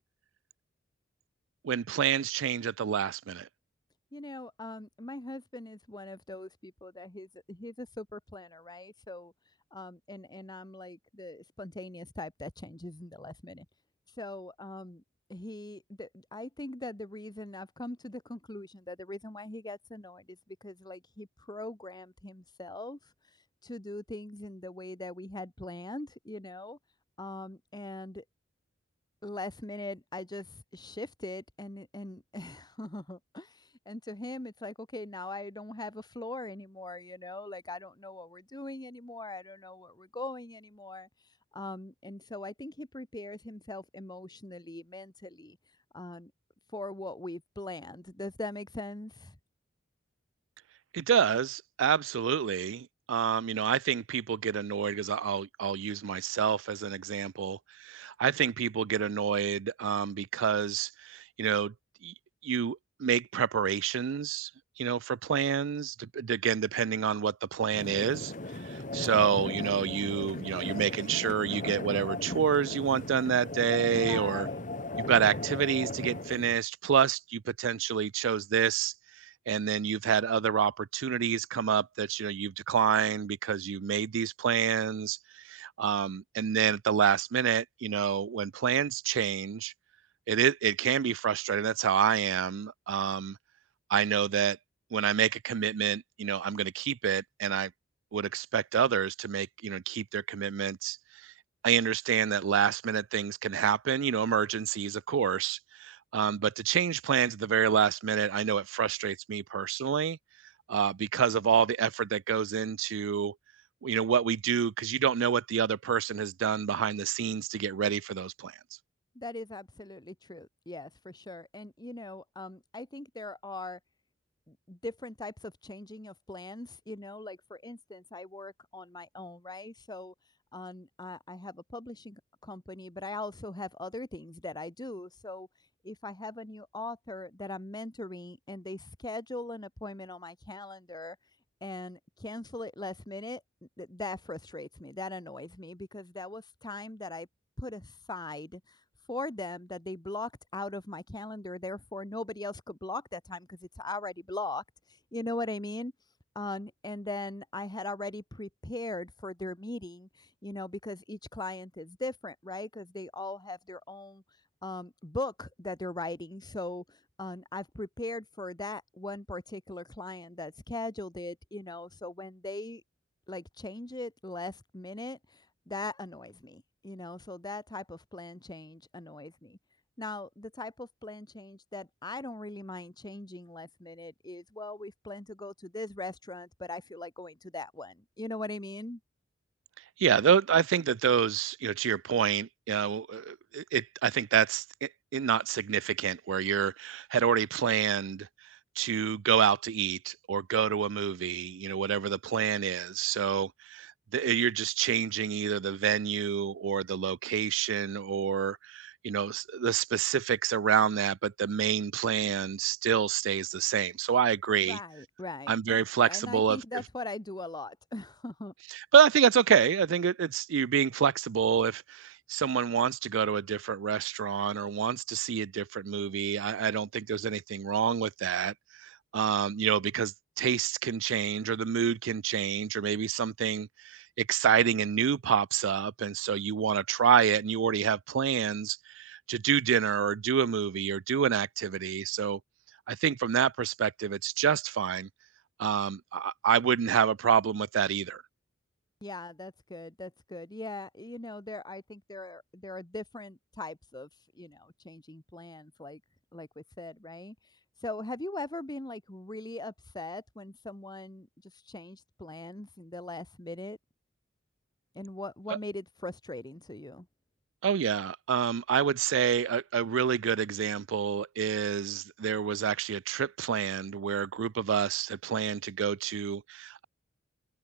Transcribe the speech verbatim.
when plans change at the last minute? You know, um, my husband is one of those people that he's he's a super planner, right? So, um, and and I'm like the spontaneous type that changes in the last minute. So, um, he, the, I think that the reason I've come to the conclusion that the reason why he gets annoyed is because like he programmed himself to do things in the way that we had planned, you know, um, and last minute I just shifted and and and to him it's like okay now I don't have a floor anymore, you know, like I don't know what we're doing anymore, I don't know where we're going anymore. Um and so I think he prepares himself emotionally, mentally, um, for what we've planned. Does that make sense? It does, absolutely. Um, you know, I think people get annoyed because I'll I'll use myself as an example. I think people get annoyed um, because, you know, y- you make preparations, you know, for plans. d- Again, depending on what the plan is. So, you know, you you know, you're making sure you get whatever chores you want done that day, or you've got activities to get finished, plus you potentially chose this, and then you've had other opportunities come up that you know you've declined because you made these plans. Um, and then at the last minute, you know, when plans change, it is it can be frustrating. That's how I am. Um, I know that when I make a commitment, you know, I'm going to keep it, and I would expect others to make, you know, keep their commitments. I understand that last minute things can happen, you know, emergencies, of course. Um, but to change plans at the very last minute, I know it frustrates me personally uh, because of all the effort that goes into, you know, what we do, because you don't know what the other person has done behind the scenes to get ready for those plans. That is absolutely true. Yes, for sure. And you know, um, I think there are different types of changing of plans, you know, like for instance I work on my own, right? So um, I, I have a publishing c- company, but I also have other things that I do. So if I have a new author that I'm mentoring and they schedule an appointment on my calendar and cancel it last minute, th- that frustrates me, that annoys me, because that was time that I put aside for them that they blocked out of my calendar. Therefore, nobody else could block that time because it's already blocked. You know what I mean? Um, and then I had already prepared for their meeting, you know, because each client is different, right? Because they all have their own um, book that they're writing. So um, I've prepared for that one particular client that scheduled it, you know. So when they like change it last minute, that annoys me, you know, so that type of plan change annoys me. Now the type of plan change that I don't really mind changing last minute is, well, we've planned to go to this restaurant but I feel like going to that one, you know what I mean? Yeah, though I think that those, you know, to your point, you know, uh, it, it I think that's it, it not significant where you're had already planned to go out to eat or go to a movie, you know, whatever the plan is. So the, you're just changing either the venue or the location or, you know, s- the specifics around that, but the main plan still stays the same. So I agree. Right, right. I'm very And and I flexible. If, think if that's what I do a lot. But I think that's okay. I think it, it's you being flexible. If someone wants to go to a different restaurant or wants to see a different movie, I, I don't think there's anything wrong with that. Um, you know, because tastes can change or the mood can change, or maybe something exciting and new pops up. And so you want to try it and you already have plans to do dinner or do a movie or do an activity. So I think from that perspective, it's just fine. Um, I, I wouldn't have a problem with that either. Yeah, that's good. That's good. Yeah, you know, there I think there are there are different types of, you know, changing plans like like we said, right? So, have you ever been like really upset when someone just changed plans in the last minute? And what what made it frustrating to you? Oh yeah. Um, I would say a, a really good example is there was actually a trip planned where a group of us had planned to go to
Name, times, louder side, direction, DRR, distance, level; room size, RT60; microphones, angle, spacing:
voice 1, 1.6-3.5 50.9-61.7 62.0-62.1 62.4-64.5 64.8-68.3 68.6-74.5 75.0-78.9 79.5-85.2 85.4-89.7 90.3-93.4 93.9-94.6 94.9-97.7 98.1-101.0 101.6-110.2 110.7-113.3 113.8-118.5 190.0-198.3 198.8-214.8 215.5-216.6 218.7-228.5 228.8-242.4 242.9-245.1 245.6-248.2 265.5-265.6 267.6-276.8, right 8 dB, 70° right, 0.4 m, -28 dB
voice 2, 4.1-9.3 9.7-13.6 14.2-15.0 15.3-23.0 23.6-26.8 27.2-28.2 29.2-41.1 41.5-45.6 45.9-46.3 46.7-49.4 74.1-74.6 119.1-123.8 124.5-130.1 130.5-135.5 135.8-141.2 141.6-147.3 147.6-148.8 149.1-154.6 155.1-155.9 156.3-164.2 164.6-172.8 173.3-179.6 180.0-189.0 214.6-218.5 249.0-254.1 254.3-256.0 256.3-257.3 257.8-263.8 264.9-267.1, left 2 dB, 20° left, 1.5 m, -40 dB
sound 1, 67.7-76.6, left 2 dB, 40° left, 2.4 m, -37 dB
open air
head